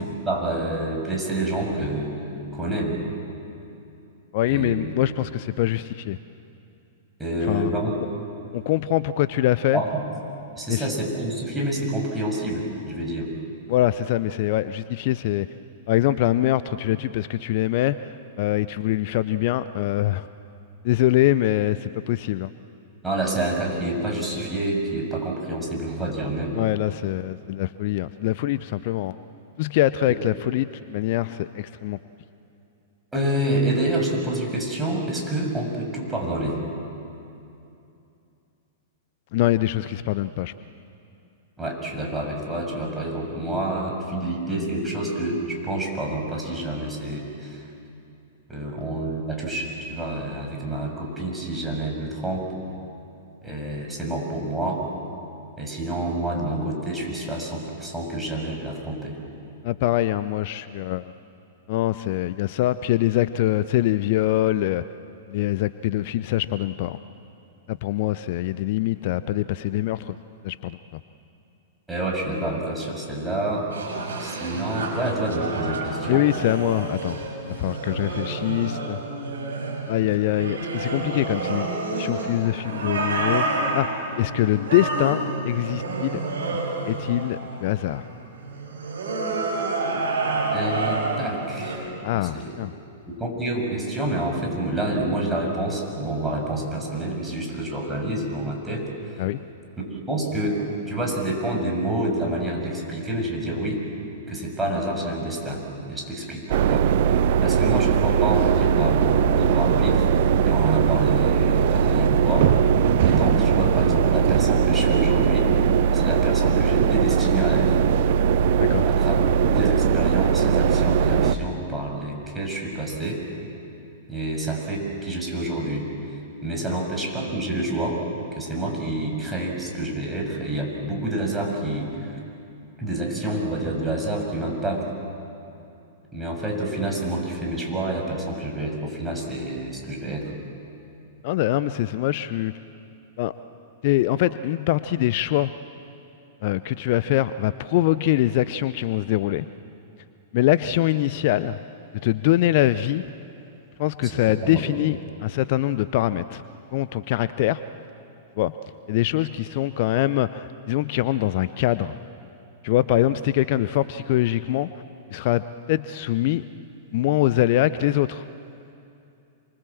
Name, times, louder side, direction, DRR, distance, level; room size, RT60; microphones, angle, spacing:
voice 1, 0.0-3.0 4.5-5.1 7.2-7.9 9.7-10.0 10.6-13.3 23.0-26.5 33.1-36.6 41.6-47.7 48.5-52.5 53.4-54.9 55.6-59.1 71.9-73.7 74.2-76.2 90.5-91.9 92.3-92.5 93.1-99.2 99.8-100.6 100.9-103.8 104.3-105.6 105.9-106.9 107.4-110.1 110.5-112.5 113.0-115.5 115.9-117.8 118.9-123.2 124.1-125.9 126.4-128.0 128.3-132.2 132.8-134.8 136.1-140.3 154.0-154.6, right 1 dB, 10° right, -1 dB, 7.1 m, -28 dB
voice 2, 4.3-6.2 7.5-7.7 8.5-9.8 10.7-10.9 13.7-15.5 15.9-20.3 20.8-22.5 26.5-29.2 29.6-32.0 39.3-40.5 59.6-61.1 61.7-64.8 65.3-67.0 67.7-70.1 70.4-71.0 76.1-77.2 77.5-79.0 79.9-85.2 85.4-86.2 86.5-86.6 86.9-88.0 92.0-92.7 99.2-99.4 118.6-118.9 141.2-142.5 143.2-143.3 143.8-145.5 146.4-149.5 150.3-151.6 152.0-153.0 153.8-156.4 156.7-157.6 158.4-158.6 158.9-162.0 162.6-164.7 165.1-166.5 166.9-168.2, left 14 dB, 45° left, 15 dB, 0.6 m, -23 dB
sound 1, 73.7-91.8, right 3 dB, 65° right, 7.0 m, -29 dB
sound 2, 106.5-121.3, right 7 dB, 50° right, 0.8 m, -19 dB
28.0 x 24.0 x 7.6 m, 2.7 s
figure-of-eight pair, 100°, 0 cm